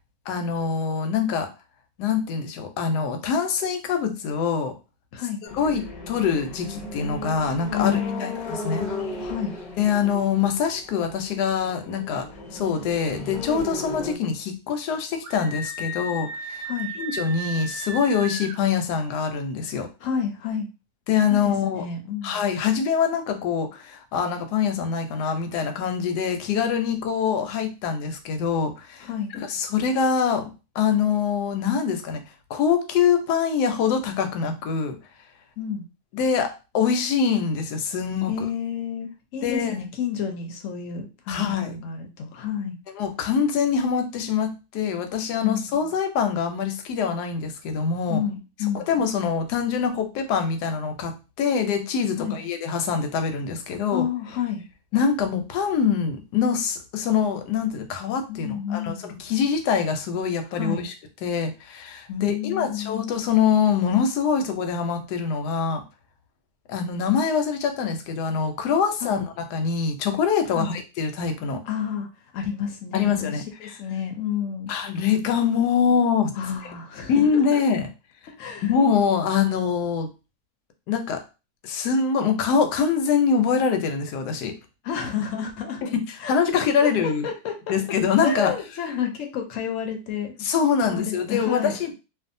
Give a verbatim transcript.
あの、なんか、なんて言うんでしょう、あの、炭水化物をすはい。ごい摂る時期っていうのが、なんかあるみたいなんですね。はい。で、あの、まさしく私が、なんか、そうで、で、ちょうどその時期に引っ越しをしてきたんですけど、はい。近所にすごい美味しいパン屋さんがあるんですよ。はい。はい。で、あいいですの、ね。うん。はい、初めはなんかこう、あー、なんかパン屋さんないかな、みたいな感じで気軽にこう入ったんですけど、はい。なんかそれが、あの、なんですかね、高級パン屋ほど高くなく、うん。で、美味しいんですよ、すんごく。えー、いいですね。で、近所にそういうパン屋さんはい。があると。はい。でもう完全にハマってしまって、私、あの、うん。惣菜パンがあんまり好きではないんですけども、うん。うそこでん。もその単純なコッペパンみたいなのを買って、で、チーズとはい。か家で挟んで食べるんですけど、ああ、はい。なんかもうパンのす、その、なんていうの、皮っうん。うていうの、あの、そのん。生地自体がすごいやっぱり美はい。味しくて、うーで、今ちょん。うどその、ものすごいそこでハマってるのが、あの、名前忘れちゃったんですけど、あの、クロワッはい。サンの中にチョコレートがはい。入ってるタイプの、ああ、ありますありね。ますよね。美味しいですね。うん。あれがもう、絶あ品で、もう、あの、なんか、すんごい、もう顔完全に覚えられてるんですよ、私。あ。話しかけられるんですけど、なんか、じゃあ、結構通われてそうなんですよ。たんですね。で、私、はい。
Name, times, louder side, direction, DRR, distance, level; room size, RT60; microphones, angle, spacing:
voice 1, 0.3-1.5 2.0-4.7 5.5-8.9 9.8-12.3 12.5-16.6 17.0-19.9 21.1-21.8 22.2-32.2 32.5-35.0 36.1-38.3 39.4-39.8 41.3-41.8 42.9-48.2 48.9-54.1 54.9-60.9 61.2-65.8 66.7-71.6 72.9-73.8 74.7-76.3 77.1-77.9 78.6-80.1 80.9-81.2 81.6-84.5 85.8-87.3 87.7-88.5 90.4-91.9, left 6 dB, 85° left, 6 dB, 1.1 m, -24 dB
sound 1, 5.5-14.2, left 2 dB, 45° left, 0.6 m, -36 dB
voice 2, 7.7-8.3 9.2-9.6 16.6-16.9 20.0-20.7 21.3-22.4 29.0-29.3 35.6-35.9 38.3-42.8 45.4-45.9 48.1-48.8 52.2-52.4 53.9-54.6 58.3-59.2 60.6-60.9 62.1-63.1 69.0-69.2 70.5-70.7 71.6-72.1 72.3-74.7 76.4-77.6 78.4-78.7 84.8-85.8 86.2-86.4 86.8-87.7 88.2-90.3 90.9-91.8, left 8 dB, 70° left, 5 dB, 0.8 m, -30 dB
Screaming, 15.2-18.6, right 2 dB, 70° right, 0.9 m, -34 dB
2.6 x 2.4 x 2.5 m, 0.30 s
omnidirectional pair, 1.7 m